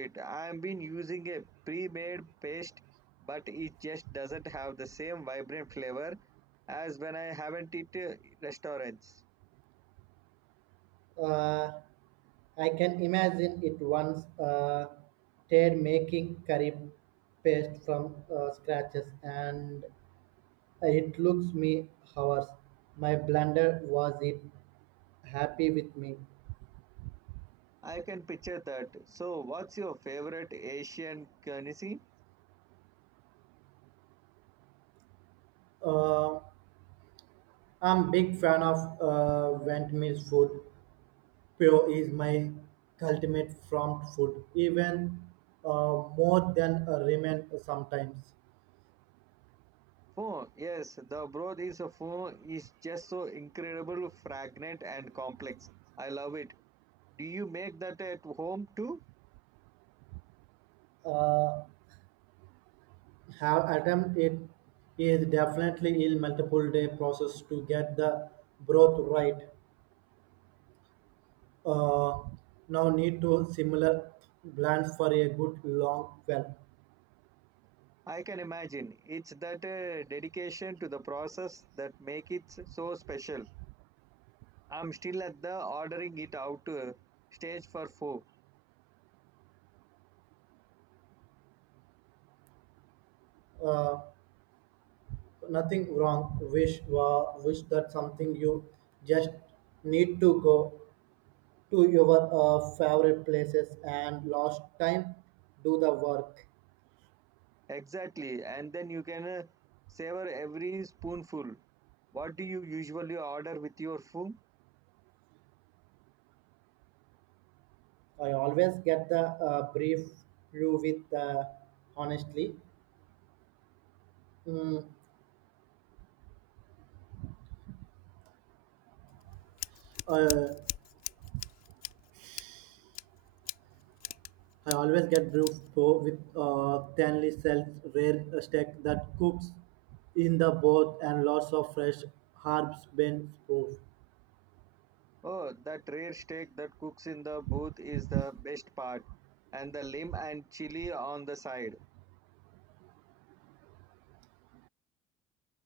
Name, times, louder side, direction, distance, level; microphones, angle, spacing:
voice 1, 0.0-2.7 3.2-6.2 6.7-9.2 27.8-32.0 50.2-55.7 56.0-56.5 57.2-59.0 78.1-83.5 84.7-87.0 87.4-88.2 107.7-109.5 109.9-111.6 112.1-114.4 145.2-149.0 149.5-151.8, right 4 dB, 20° right, 0.9 m, -39 dB
voice 2, 11.2-11.8 12.6-14.9 15.5-16.9 17.4-19.8 20.8-21.9 22.2-22.6 23.0-24.4 25.2-26.2 35.8-36.4 37.8-40.6 41.6-42.6 43.0-45.3 45.6-48.2 61.0-61.7 63.3-64.5 65.0-68.3 68.7-69.5 71.6-72.3 72.7-74.1 74.5-76.5 93.6-94.1 95.4-98.7 99.1-99.4 99.8-100.8 101.7-105.1 105.6-106.3 118.2-120.1 120.5-121.6 122.0-122.6 124.5-124.9 127.2-127.3 130.1-130.6 132.2-132.8 134.7-139.5 140.2-142.1 142.4-143.8 147.5-147.6 147.9-148.2, right 37 dB, 65° right, 0.5 m, -29 dB
Scissors, 129.1-136.8, left 13 dB, 55° left, 3.4 m, -43 dB
figure-of-eight pair, 60°, 18 cm